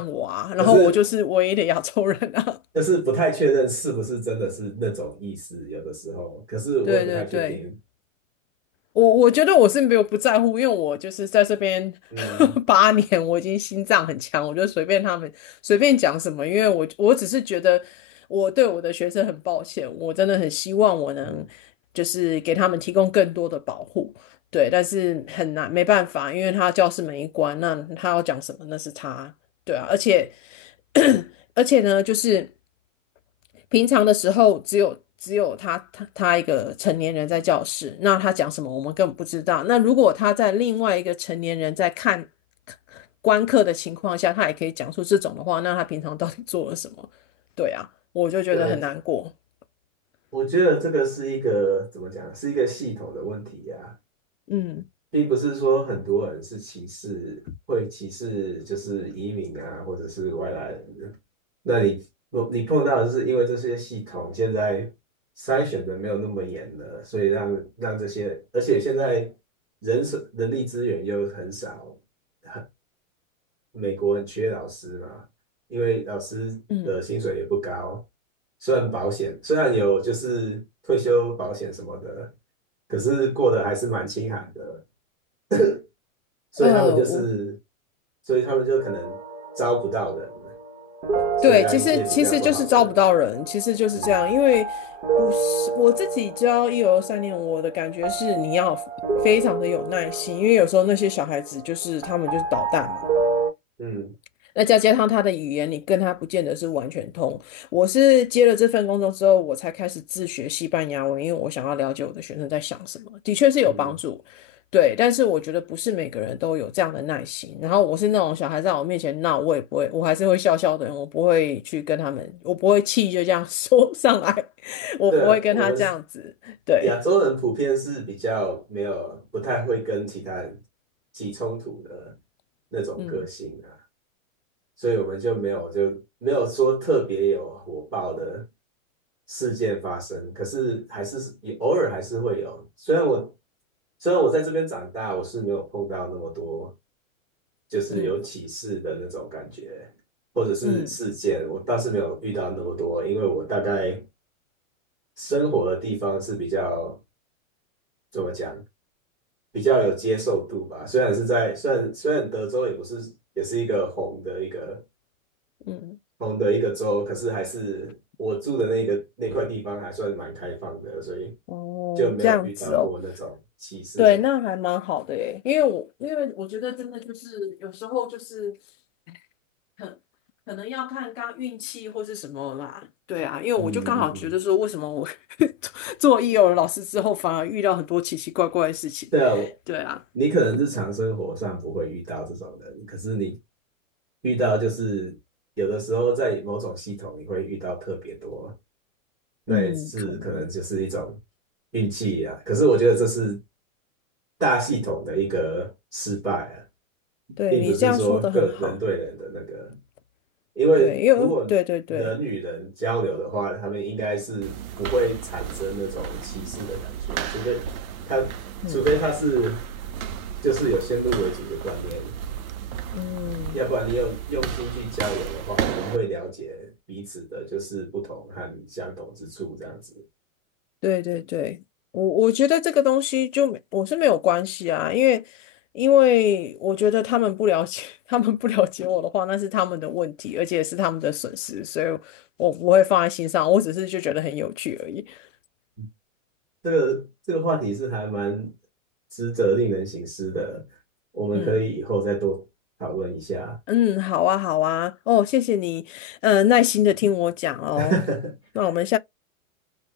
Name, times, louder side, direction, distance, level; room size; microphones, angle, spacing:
voice 1, 0.0-2.6 6.9-7.6 9.0-17.9 18.3-21.5 22.0-24.1 24.5-29.3 29.7-30.7 30.9-31.3 31.6-32.5 33.7-35.0 35.2-42.3 43.2-47.1 47.6-47.9 48.1-49.3 54.5-54.9 76.7-76.9 86.6-87.2 91.4-94.7 95.2-98.8 99.2-103.0 104.6-114.2 114.7-126.9 133.0-133.3 147.9-148.1 150.6-150.9 165.7-166.0 171.5-172.9 174.0-178.6 179.1-179.2 179.8-179.9 180.5-182.8 183.1-189.1 189.7-190.0 199.5-200.5 207.4-208.7 210.8-212.1 218.6-218.8 222.9-223.6 230.8-231.6 231.9-235.2 235.7-242.0 242.4-245.0 251.3-251.5 253.7-258.0 258.6-259.0, left 12 dB, 65° left, 0.5 m, -22 dB
voice 2, 0.6-1.0 2.7-7.8 12.1-12.5 21.2-21.4 48.5-48.8 50.3-53.9 55.1-57.4 57.7-61.1 61.6-62.0 62.3-64.9 65.4-69.3 69.8-71.9 72.4-72.7 73.7-75.2 75.7-78.0 78.6-82.3 82.9-84.8 85.5-85.8 86.5-87.6 88.2-89.2 89.6-90.5 91.5-92.9 93.9-94.2 103.8-104.1 113.8-113.9 125.1-125.9 126.8-130.6 131.1-132.1 132.7-133.7 134.8-138.4 139.3-143.3 144.0-146.7 147.7-149.9 150.3-154.0 155.2-157.0 158.1-158.6 159.5-164.8 166.2-171.3 172.0-174.1 183.6-184.3 189.1-189.5 190.1-193.4 194.2-195.1 195.6-198.5 199.5-201.2 201.7-203.4 204.4-206.6 207.5-209.8 210.6-211.5 212.0-217.7 218.1-218.4 218.7-219.6 220.4-222.1 223.5-230.0 245.8-245.9 246.6-248.5 249.1-250.7 251.1-252.4 252.8-253.6 257.8-258.3, right 3 dB, 10° right, 1.1 m, -25 dB
sound 1, 88.8-103.5, right 5 dB, 55° right, 1.2 m, -28 dB
sound 2, 214.4-226.0, right 9 dB, 90° right, 0.6 m, -33 dB
3.5 x 2.2 x 3.0 m
supercardioid pair, 175°, 41 cm